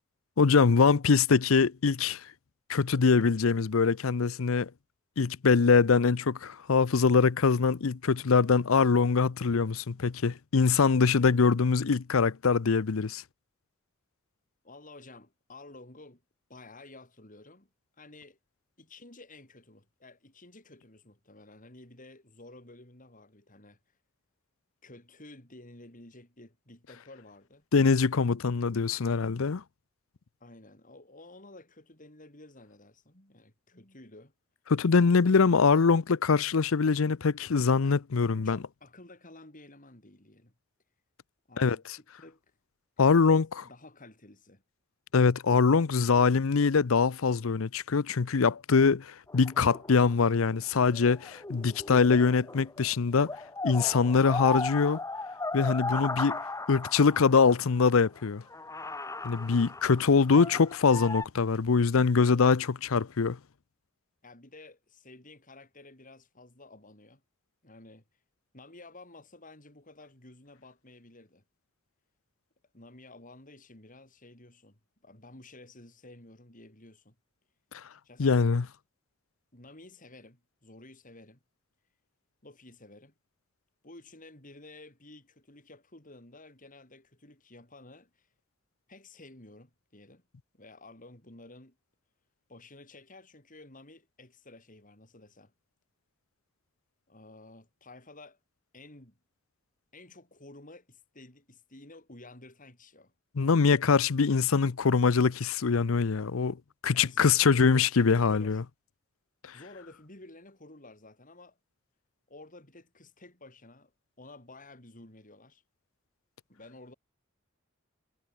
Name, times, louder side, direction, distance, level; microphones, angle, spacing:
voice 1, 0.4-2.2 2.7-4.7 5.2-13.2 27.7-29.6 34.7-38.6 41.6-41.8 43.0-43.5 45.1-53.3 53.6-55.0 55.5-56.4 56.7-58.4 59.2-63.4 78.2-78.7 103.4-106.6 106.8-108.6, left 5 dB, 75° left, 0.6 m, -23 dB
voice 2, 14.6-16.2 16.5-17.7 18.0-18.4 18.8-23.8 24.8-27.7 30.4-34.3 37.8-38.0 38.4-40.5 41.5-42.4 43.0-44.6 64.2-67.2 67.6-68.0 68.5-71.4 72.7-77.2 78.0-78.4 79.5-81.4 82.4-83.1 83.8-88.3 88.9-90.2 90.5-91.8 92.5-95.5 97.1-98.4 98.7-99.2 99.9-103.1 106.9-108.6 109.5-111.6 112.3-113.9 114.2-115.6 116.5-116.9, left 2 dB, 40° left, 5.5 m, -52 dB
sound 1, 49.3-52.9 53.1-57.6 58.2-58.3 58.5-61.2, left 3 dB, 15° left, 1.2 m, -36 dB
head